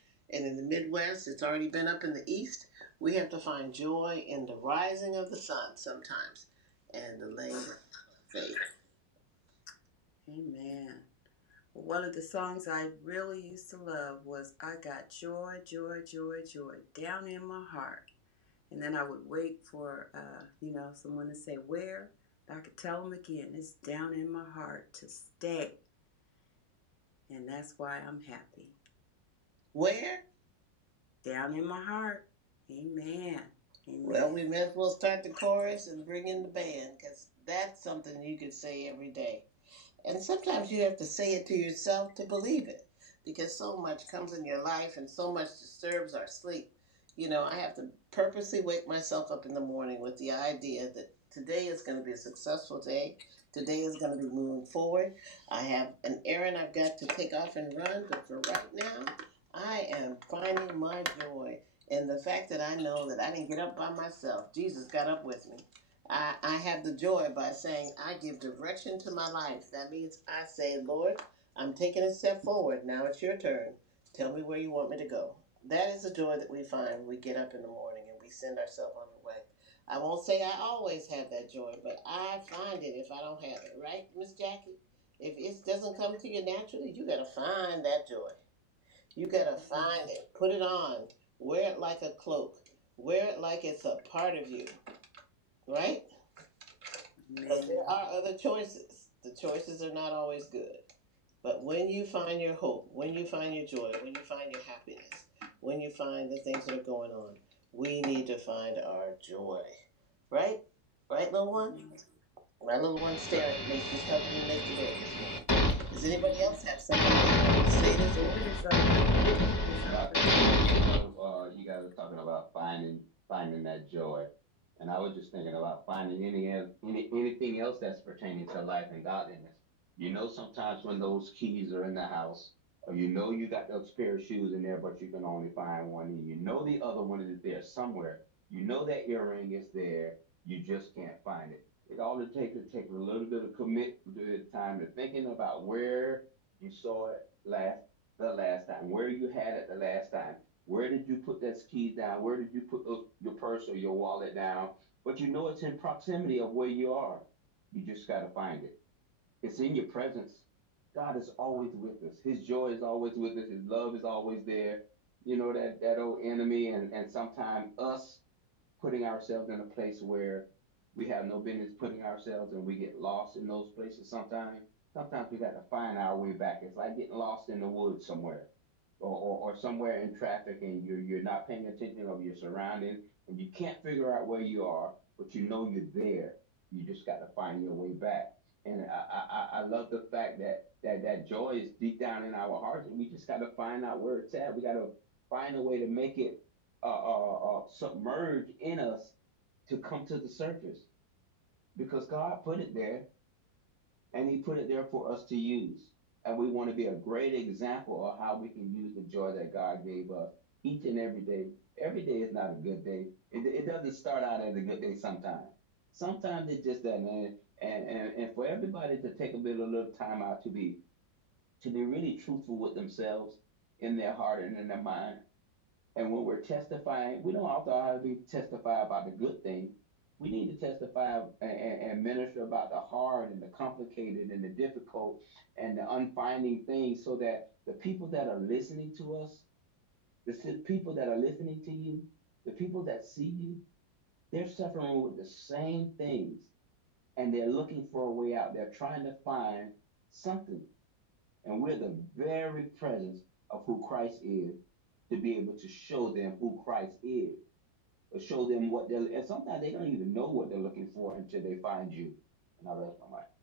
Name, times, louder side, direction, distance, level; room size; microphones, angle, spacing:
voice 1, 0.3-6.4 6.9-7.8 8.3-8.6 29.7-30.2 34.0-37.1 37.5-39.4 39.7-46.6 47.2-51.0 51.3-53.1 53.5-59.1 59.5-61.6 61.9-65.6 66.1-71.2 71.6-73.7 74.1-75.3 75.6-84.7 85.2-88.3 89.2-91.1 91.4-92.5 93.0-95.2 95.7-96.5 96.8-97.1 97.5-99.0 99.2-100.8 101.4-107.4 107.7-109.8 110.3-110.6 111.1-112.0 112.6-118.4, right 3 dB, 50° right, 1.2 m, -35 dB
voice 2, 7.5-8.0 8.3-8.7 10.3-11.1 11.5-18.0 18.7-22.1 22.5-25.7 27.3-28.7 31.2-32.2 32.7-33.5 33.9-34.3 35.3-35.5 53.6-53.7 62.8-62.9 63.2-63.3 89.7-89.9 97.3-97.8 111.7-112.0 115.9-116.6 118.2-120.0 120.6-120.8, left 6 dB, 70° left, 1.8 m, -40 dB
sound 1, 113.0-116.6 116.9-121.0, left 1 dB, 15° left, 0.9 m, -28 dB
voice 3, 120.4-123.0 123.3-124.3 124.8-129.5 130.0-132.5 132.8-138.2 138.5-140.1 140.5-141.6 141.9-146.2 146.6-147.8 148.2-150.4 150.7-154.7 155.1-157.2 157.7-158.7 159.4-160.4 160.9-164.8 165.3-168.2 168.8-170.4 171.0-174.6 174.9-178.4 179.0-183.0 183.3-184.9 185.3-186.3 186.7-188.3 188.7-194.9 195.3-196.3 196.8-199.1 199.7-200.8 201.8-203.0 204.1-205.9 206.2-210.3 210.6-213.1 213.3-215.5 215.9-217.3 217.6-220.7 221.6-223.3 223.8-225.2 226.0-229.7 230.2-237.4 237.7-239.4 240.3-242.0 242.6-243.6 244.3-246.4 247.2-249.7 250.1-250.6 251.4-253.2 253.5-254.6 255.1-257.4 258.1-262.1 262.6-263.2, right 5 dB, 85° right, 2.0 m, -35 dB
8.7 x 3.1 x 3.5 m
omnidirectional pair, 2.0 m